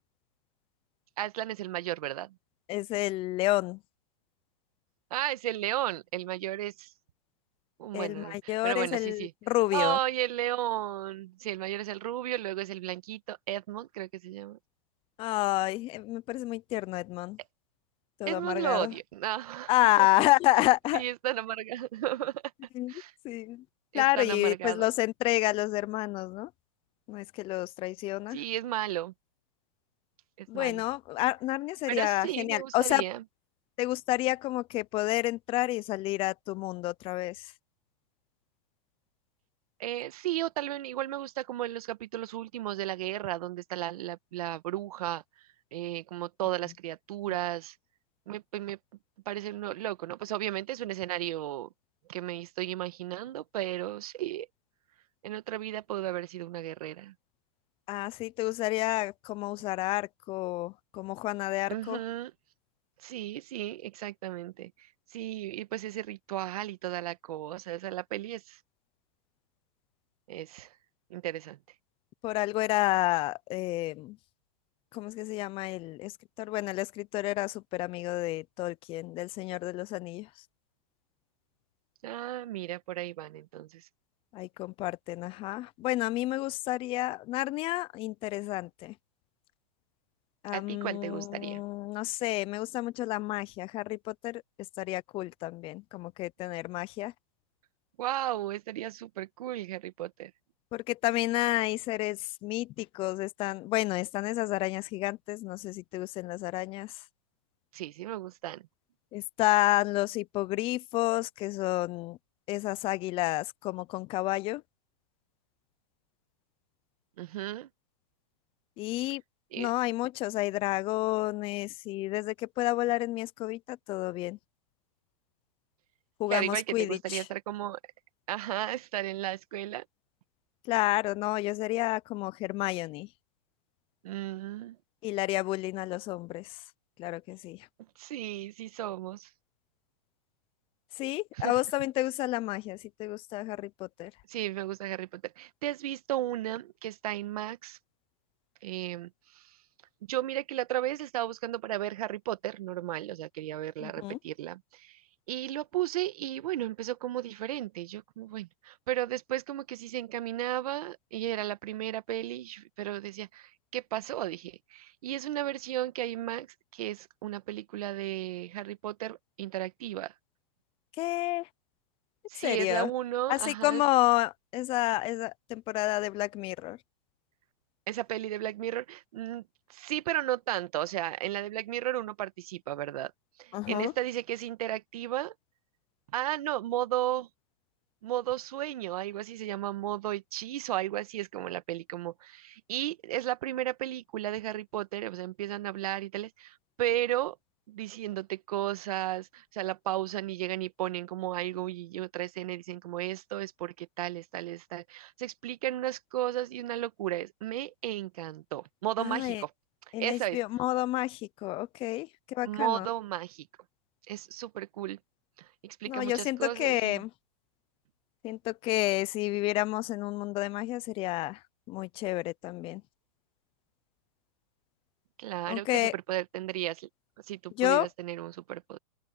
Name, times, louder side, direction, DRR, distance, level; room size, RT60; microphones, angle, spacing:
voice 1, 1.2-2.3 5.1-6.9 7.8-9.3 9.7-14.6 18.3-20.1 20.9-22.4 22.9-23.1 23.9-24.9 28.3-29.1 30.4-30.8 31.9-33.2 39.8-45.2 45.7-47.7 48.3-48.8 49.2-51.7 52.1-54.5 55.2-57.1 61.7-62.3 63.0-68.6 70.3-70.7 71.1-71.6 82.0-83.9 90.5-91.6 98.0-100.3 107.7-108.6 117.2-117.7 119.5-119.7 126.3-127.8 128.3-129.8 134.0-134.8 138.0-139.3 141.4-141.6 144.3-147.8 148.6-149.5 150.1-155.0 155.3-166.5 166.7-170.1 172.3-173.8 177.9-179.4 179.7-183.1 183.4-185.3 186.1-187.3 188.0-197.4 197.7-209.5 210.0-210.4 212.4-213.5 214.1-215.0 215.4-217.0 225.2-226.9 227.3-228.8, right 14 dB, 65° right, 1.6 m, -34 dB
voice 2, 2.7-3.8 7.9-10.0 15.2-17.4 18.2-18.9 19.7-21.0 22.7-22.9 23.2-23.6 23.9-26.5 27.1-28.4 30.5-33.0 33.8-37.5 57.9-62.0 72.2-74.2 74.9-76.1 76.4-80.3 84.3-88.9 90.4-94.4 94.8-97.1 100.7-106.9 109.1-112.2 112.5-114.6 118.8-119.2 119.6-124.4 126.2-127.2 130.7-133.1 135.0-136.6 137.0-137.6 141.0-144.1 153.8-154.2 171.0-171.5 172.4-172.9 173.3-176.8 183.5-183.9 209.0-209.4 209.9-212.9 215.9-217.1 218.2-221.4 221.7-222.8 225.5-225.9 227.6-227.9, left 18 dB, 25° left, 0.7 m, -30 dB
open air
hypercardioid pair, 150°, 20 cm